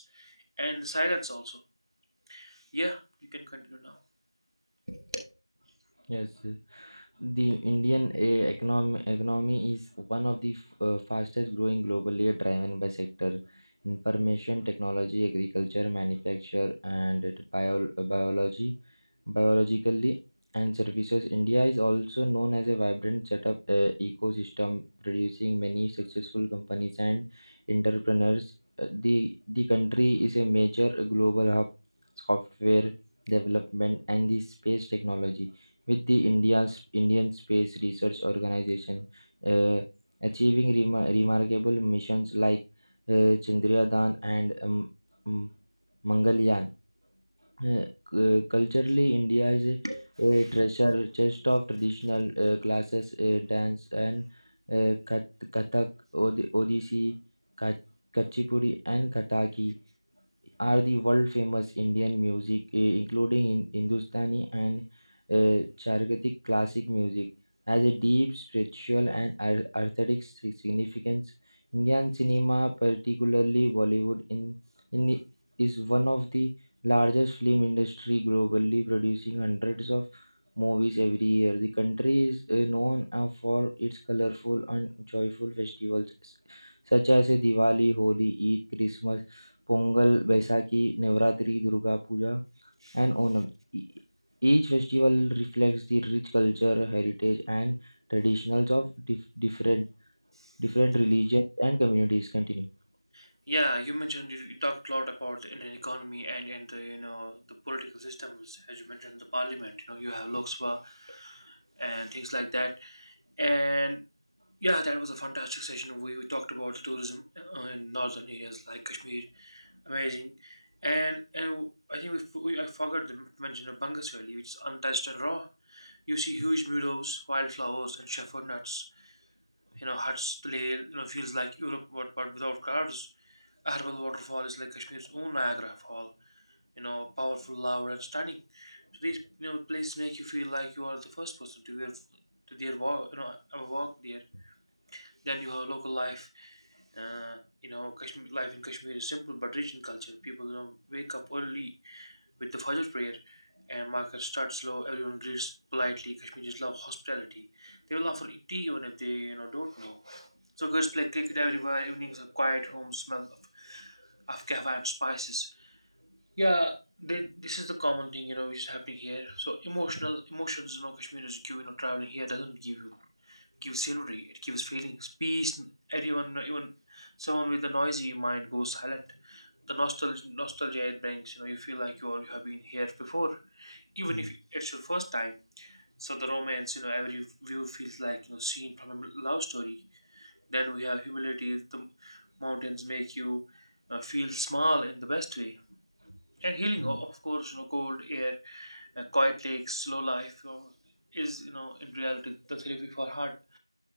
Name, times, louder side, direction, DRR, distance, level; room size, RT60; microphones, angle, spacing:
voice 1, 0.0-1.6 2.3-3.0 3.3-4.0 4.9-5.2 49.8-50.0 92.8-93.0 100.4-100.5 103.1-107.4 107.7-114.0 114.6-129.1 129.8-133.1 133.6-136.1 136.8-142.0 142.5-144.5 144.9-146.6 146.9-153.4 153.7-160.3 160.6-163.3 163.5-165.7 166.4-172.9 173.3-189.8 190.1-195.6 196.4-200.7 201.1-203.6, equal, 60° right, 6 dB, 1.4 m, -34 dB
voice 2, 6.1-18.7 19.3-20.2 20.5-28.5 28.8-31.7 32.3-32.9 33.3-39.8 40.2-42.6 43.1-44.9 45.3-45.5 46.0-46.7 47.6-49.8 50.2-54.2 54.7-55.2 55.5-57.1 57.6-57.8 58.1-59.7 60.6-64.8 65.3-67.3 67.7-74.5 74.9-75.2 75.6-76.5 76.8-80.3 80.6-92.4 92.9-93.5 93.7-93.8 94.4-99.9 100.6-102.7 184.1-184.3 196.8-197.0, equal, 45° right, 7 dB, 0.5 m, -27 dB
10.5 x 5.2 x 2.3 m, 0.26 s
figure-of-eight pair, 180°, 3 cm